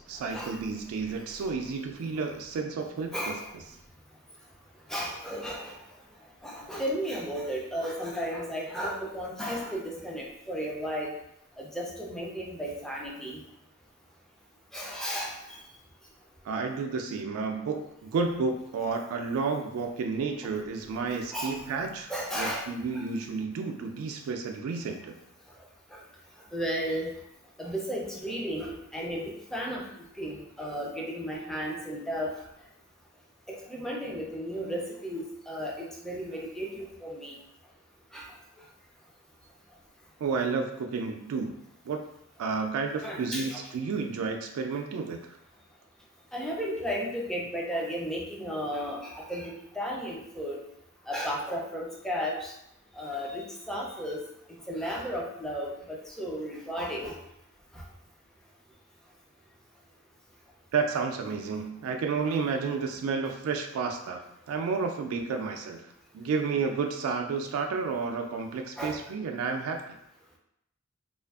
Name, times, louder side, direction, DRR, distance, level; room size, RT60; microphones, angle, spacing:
voice 1, 0.0-3.4 16.4-25.2 40.2-41.5 41.8-42.0 42.4-45.4 60.7-65.9 66.1-69.8, right 4 dB, 85° right, 5 dB, 0.3 m, -31 dB
voice 2, 3.1-3.5 4.9-5.8 6.4-11.1 11.6-13.4 14.7-15.4 21.3-21.6 22.1-22.7 22.9-23.1 25.9-26.0 26.5-27.2 27.6-29.9 30.2-32.3 33.5-37.3 38.1-38.3 43.0-43.6 46.3-50.6 51.1-52.5 52.9-54.2 54.7-57.2 62.3-62.4 68.8-69.0, equal, ahead, -2 dB, 0.3 m, -34 dB
2.5 x 2.4 x 2.3 m, 0.77 s
head